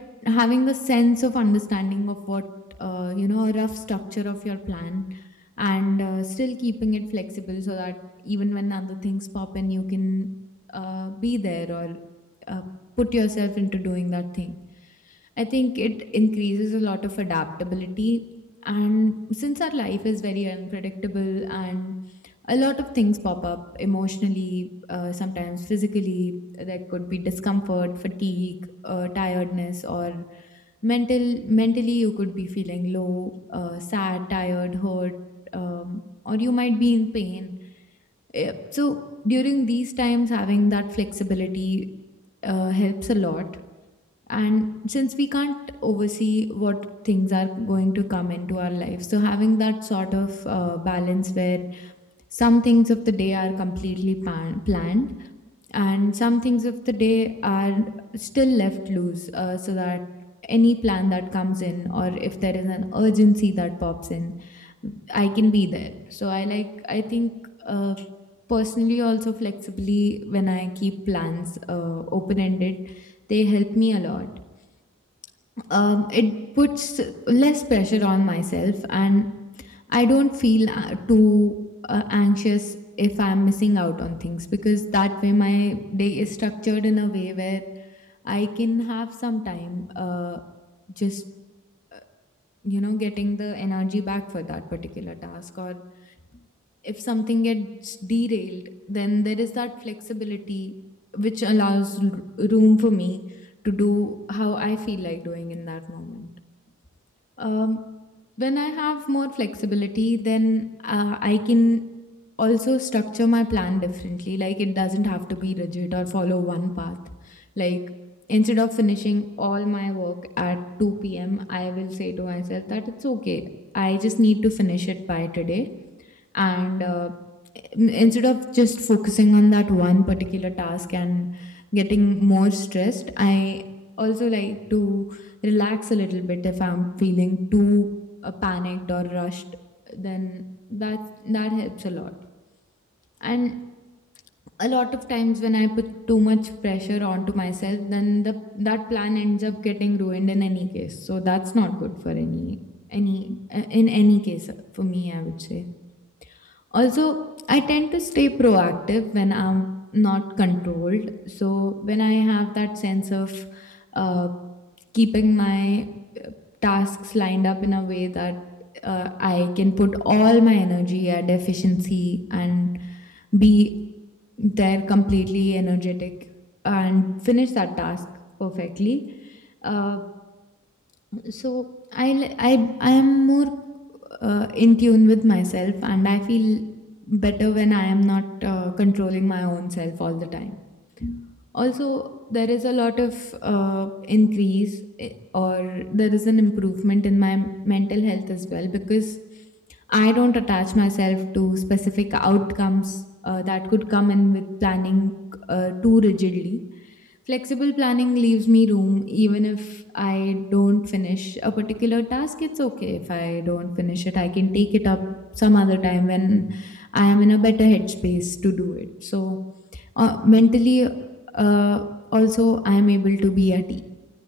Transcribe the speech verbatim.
having a sense of understanding of what, uh, you know, a rough structure of your plan, and uh, still keeping it flexible so that even when other things pop in, you can uh, be there, or uh, put yourself into doing that thing. I think it increases a lot of adaptability. And since our life is very unpredictable and a lot of things pop up emotionally, uh, sometimes physically, there could be discomfort, fatigue, uh, tiredness, or mental mentally you could be feeling low, uh, sad, tired, hurt, um, or you might be in pain. Eh, So during these times, having that flexibility uh, helps a lot. And since we can't oversee what things are going to come into our life, so having that sort of uh, balance where some things of the day are completely pan- planned and some things of the day are still left loose, uh, so that any plan that comes in, or if there is an urgency that pops in, I can be there. So I like, I think, uh, personally also flexibly, when I keep plans uh, open ended, they help me a lot. Um, it puts less pressure on myself, and I don't feel uh, too uh, anxious if I'm missing out on things, because that way my day is structured in a way where I can have some time, uh, just you know, getting the energy back for that particular task. Or if something gets derailed, then there is that flexibility which allows r- room for me to do how I feel like doing in that moment. Um, when I have more flexibility, then uh, I can also structure my plan differently. Like, it doesn't have to be rigid or follow one path. Like, instead of finishing all my work at two p m, I will say to myself that it's okay. I just need to finish it by today. And uh, in- instead of just focusing on that one particular task and getting more stressed, I also like to relax a little bit. If I'm feeling too uh, panicked or rushed, then that that helps a lot. And a lot of times when I put too much pressure onto myself, then the that plan ends up getting ruined in any case. So that's not good for any any uh, in any case, uh, for me, I would say. Also, I tend to stay proactive when I'm not controlled. So when I have that sense of uh, keeping my uh, tasks lined up in a way that uh, I can put all my energy and efficiency and be there completely energetic and finish that task perfectly. Uh, so I li- I I am more uh, in tune with myself, and I feel better when I am not uh, controlling my own self all the time. Also, there is a lot of uh, increase, eh, or there is an improvement in my mental health as well, because I don't attach myself to specific outcomes uh, that could come in with planning uh, too rigidly. Flexible planning leaves me room. Even if I don't finish a particular task, it's okay. If I don't finish it, I can take it up some other time when I am in a better headspace to do it. So, uh, mentally, uh, also, I am able to be at ease.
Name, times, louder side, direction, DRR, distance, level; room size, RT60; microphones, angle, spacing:
voice 1, 0.2-2.4 2.8-5.0 5.6-8.0 8.2-10.3 10.7-12.0 12.5-12.6 13.0-14.6 15.4-18.2 18.6-21.9 22.5-28.6 28.8-30.2 30.8-35.1 35.5-36.0 36.2-37.5 38.3-38.9 39.2-41.8 42.4-43.4 44.3-45.5 45.8-46.8 47.0-51.8 52.4-55.1 55.7-57.9 58.2-60.0 60.5-64.3 64.8-67.3 67.6-68.0 68.5-72.8 73.3-74.3 75.7-79.3 79.9-81.5 81.9-82.7 83.0-87.7 88.2-90.4 91.0-91.2 91.9-92.0 92.6-95.8 96.8-98.6 98.9-100.7 101.1-103.2 103.6-106.3 107.4-107.8 108.4-111.8 112.4-117.0 117.6-117.8 118.3-123.4 123.7-125.7 126.3-127.1 127.7-131.3 131.7-133.6 134.0-135.0 135.4-137.9 138.2-139.4 139.9-140.4 140.7-141.0 141.2-142.1 143.2-143.5 144.6-152.6 152.9-154.4 154.8-155.7 156.7-157.1 157.5-159.7 159.9-163.4 163.9-164.3 164.9-165.8 166.2-166.3 166.6-168.3 168.8-172.7 173.3-173.7 174.4-176.1 176.6-178.0 178.4-179.0 179.6-180.0 181.1-181.6 181.9-183.5 184.2-186.6 187.1-190.5 191.0-191.3 191.5-192.0 192.3-199.0 199.9-203.0 203.2-205.1 205.5-206.6 207.3-209.7 209.9-215.0 215.4-219.4 220.0-220.9 221.3-221.8 222.1-223.8, left 2 dB, 35° left, 6 dB, 1.3 m, -22 dB
25.0 x 14.0 x 9.8 m, 1.2 s
head